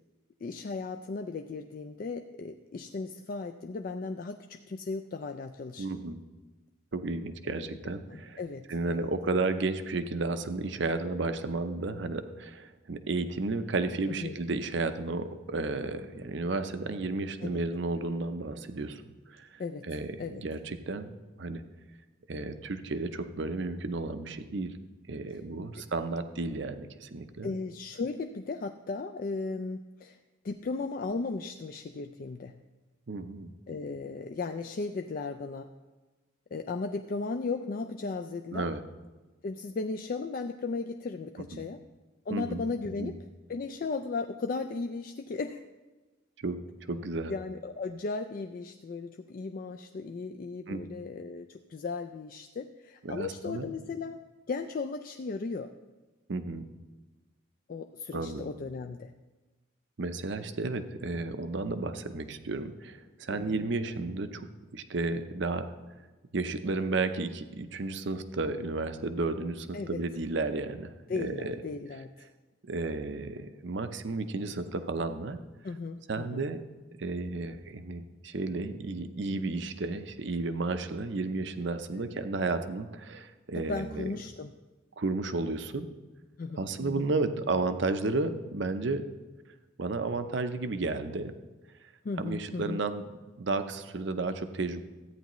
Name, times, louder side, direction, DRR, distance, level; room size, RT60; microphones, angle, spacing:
voice 1, 0.4-5.9 7.5-7.6 8.1-9.0 14.1-14.4 17.4-17.6 19.6-19.9 20.2-20.4 25.6-25.7 27.4-30.2 30.4-32.5 33.7-35.7 36.5-38.7 39.4-41.8 42.3-43.1 43.5-45.6 47.3-54.2 54.5-55.7 57.7-59.1 63.3-63.7 69.7-70.0 71.1-72.3 75.6-76.4 81.9-82.0 83.6-84.5 86.4-87.1 92.0-92.8, left 4 dB, 45° left, 5 dB, 0.3 m, -36 dB
voice 2, 5.8-6.2 6.9-8.4 8.7-19.0 19.3-21.1 21.4-21.6 22.3-24.7 25.1-27.5 33.1-33.5 38.5-38.8 41.4-41.6 42.3-42.6 43.0-43.1 46.4-47.3 50.7-50.8 53.0-53.7 56.3-56.7 58.1-58.4 60.0-66.0 66.3-71.6 72.6-75.4 76.1-76.6 77.0-84.1 85.0-85.8 86.6-89.0 89.8-91.3 92.2-93.0 93.4-94.8, right 3 dB, 60° right, 10 dB, 0.6 m, -33 dB
14.0 x 9.2 x 3.0 m, 1.2 s
head